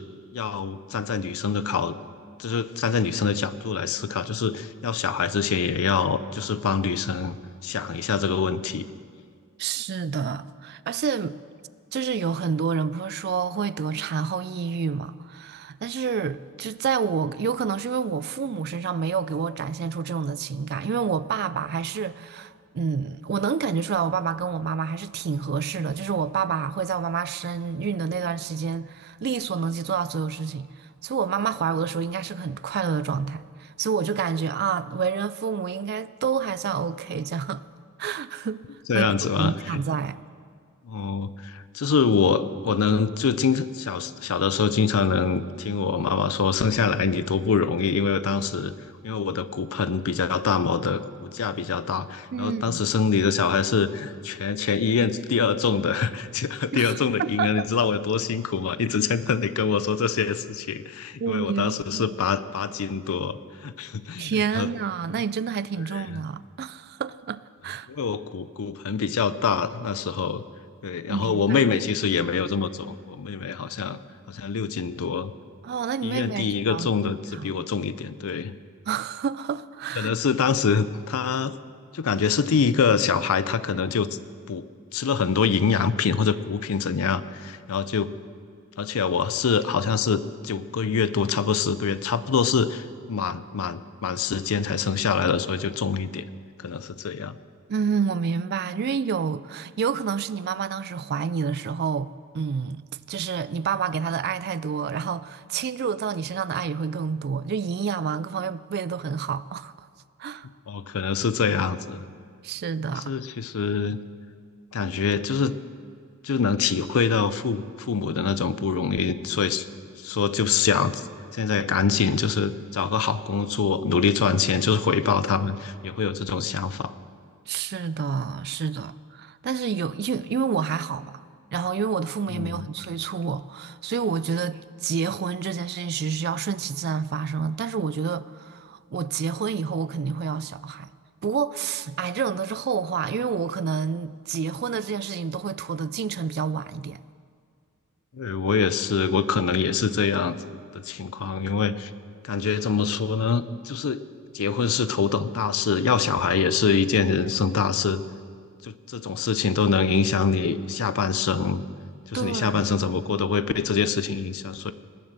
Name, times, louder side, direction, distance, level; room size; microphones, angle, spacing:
voice 1, 0.3-1.9 2.4-7.4 7.6-8.8 38.9-39.5 40.8-48.7 49.0-64.7 65.9-66.1 67.9-70.4 70.8-74.0 74.3-75.3 76.0-78.5 80.0-81.5 81.9-84.1 84.5-84.6 84.9-88.1 88.8-96.3 96.6-97.4 110.7-112.1 112.9-114.0 114.7-115.5 116.2-119.7 120.0-121.1 121.3-126.9 132.3-132.7 148.1-151.9 152.2-154.0 154.3-158.0 158.6-161.6 162.1-164.7, left 6 dB, 75° left, 0.5 m, -25 dB
voice 2, 9.6-11.3 11.9-37.6 38.0-38.6 38.9-40.2 52.3-52.8 56.7-57.7 61.2-62.2 64.2-67.9 71.1-71.6 75.6-76.9 77.3-77.5 78.9-80.1 97.7-102.8 103.1-109.9 110.2-110.5 112.4-113.1 127.5-131.2 131.5-140.9 141.2-147.0 162.1-162.6, right 6 dB, 45° right, 0.3 m, -28 dB
19.5 x 7.4 x 6.6 m
head